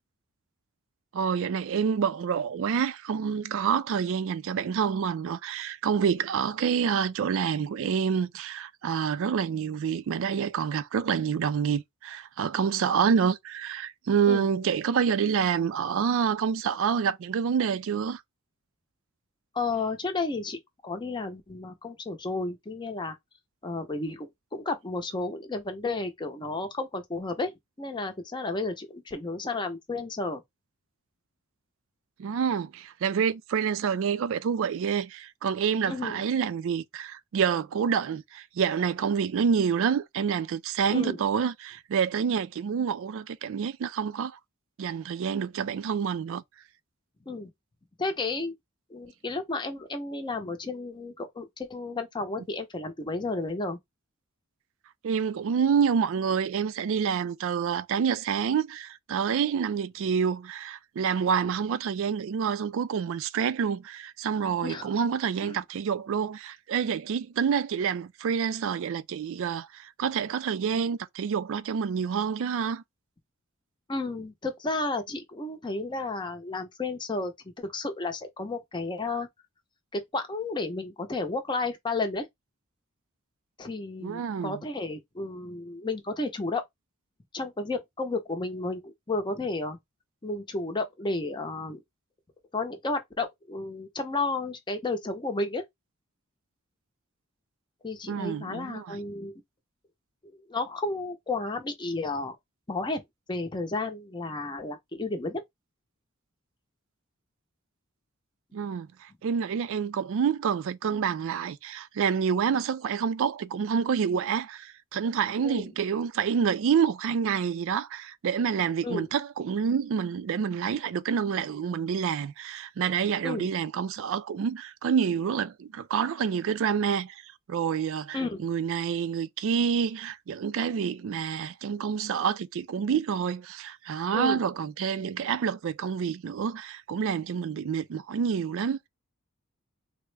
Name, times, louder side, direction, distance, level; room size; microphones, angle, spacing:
voice 1, 1.1-18.2 32.2-44.4 44.8-46.4 55.0-72.8 84.0-84.6 98.1-99.0 108.5-138.9, right 7 dB, 65° right, 0.3 m, -28 dB
voice 2, 19.5-23.2 23.6-30.4 35.9-36.2 40.9-41.2 47.3-47.5 48.0-48.5 48.9-53.8 64.6-64.9 65.4-65.6 73.9-79.3 79.9-82.3 83.6-86.6 87.3-89.8 90.2-91.8 92.5-95.6 97.8-99.3 100.2-102.4 102.7-103.0 103.3-105.4 115.4-115.6 118.8-119.1 123.2-123.5 128.1-128.5 134.1-134.4, left 3 dB, 20° left, 0.6 m, -32 dB
3.4 x 2.0 x 3.2 m
head